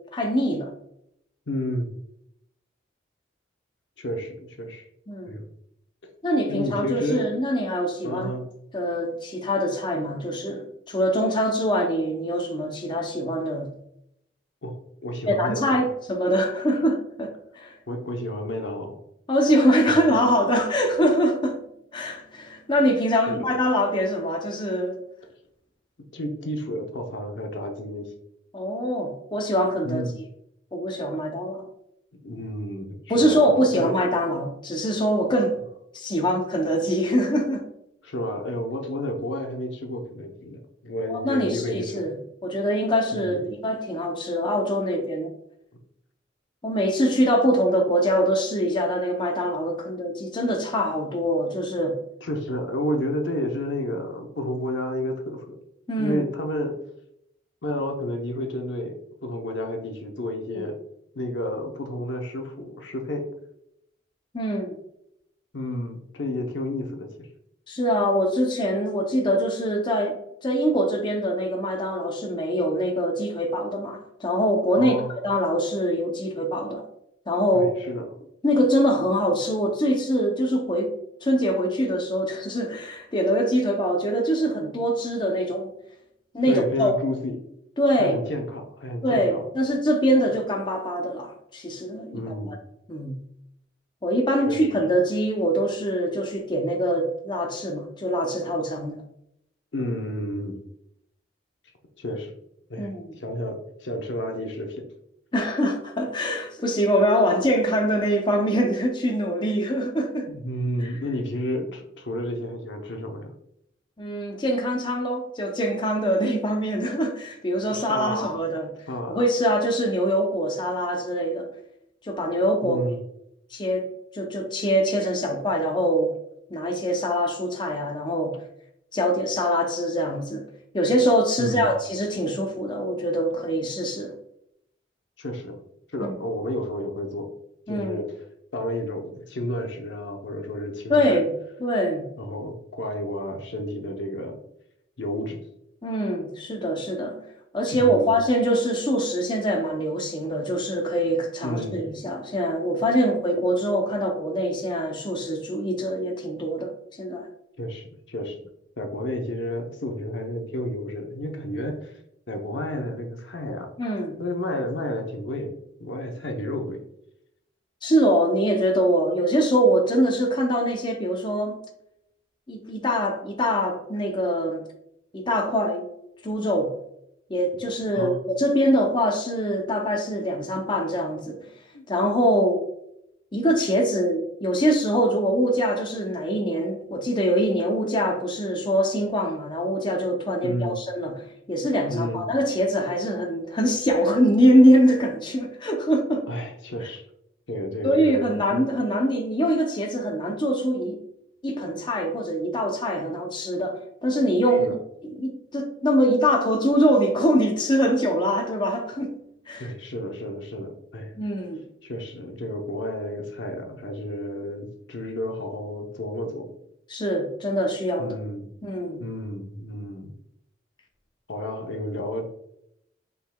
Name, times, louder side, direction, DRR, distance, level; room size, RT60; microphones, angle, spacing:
voice 1, 0.1-0.7 5.1-5.4 6.2-8.3 8.7-13.7 15.3-17.7 19.3-21.6 21.9-25.0 28.5-30.0 30.7-31.6 33.1-35.6 35.9-37.6 41.1-42.2 42.4-45.3 46.6-52.0 55.9-56.2 60.6-60.7 64.3-64.8 67.7-70.2 70.4-74.9 75.2-76.8 77.3-77.7 78.4-80.9 81.2-85.7 86.3-86.9 87.8-88.2 89.0-92.6 92.9-93.2 94.0-99.0 102.8-103.2 105.3-110.3 110.8-110.9 114.0-118.7 119.1-121.5 122.0-122.8 123.5-123.9 124.1-126.1 126.5-128.3 128.9-130.4 130.7-134.1 136.0-136.2 137.7-138.0 140.9-141.3 141.6-142.1 145.8-147.2 147.5-156.7 157.0-157.3 163.8-164.2 167.8-171.6 172.5-174.6 175.1-175.8 176.2-176.7 177.3-181.4 181.9-182.6 183.3-191.1 191.5-196.3 197.8-201.0 201.4-204.7 205.0-209.1 209.5-209.7 211.2-211.6 216.9-218.2 218.6-219.0, equal, 25° left, 2 dB, 0.6 m, -23 dB
voice 2, 1.5-1.9 4.0-4.8 5.3-5.4 6.5-7.4 8.0-8.5 14.6-15.8 17.9-19.0 19.9-20.1 23.3-23.4 26.1-28.1 29.8-30.2 32.1-33.9 38.0-42.1 43.1-43.4 52.2-55.6 56.0-56.8 57.6-60.8 61.1-63.3 65.5-67.3 74.7-75.1 77.5-78.0 86.5-87.4 88.0-89.4 92.1-92.5 94.5-94.7 99.7-100.6 102.0-102.3 102.7-102.9 103.2-104.8 110.2-113.3 117.7-118.3 118.9-119.2 122.6-123.0 131.4-131.7 135.2-135.6 135.9-137.3 137.7-138.1 138.5-141.2 142.2-144.4 145.0-145.4 147.7-148.1 151.4-151.8 157.6-158.4 158.8-161.9 162.3-163.7 164.2-165.5 165.8-166.8 177.9-178.2 181.7-181.9 190.4-190.8 191.9-192.2 196.3-197.0 197.5-198.6 204.6-204.8 209.6-211.1 211.8-216.5 218.0-218.5 219.0-220.1 221.3-222.3, left 1 dB, 80° left, 4 dB, 0.8 m, -31 dB
5.7 x 3.9 x 2.2 m, 0.77 s
head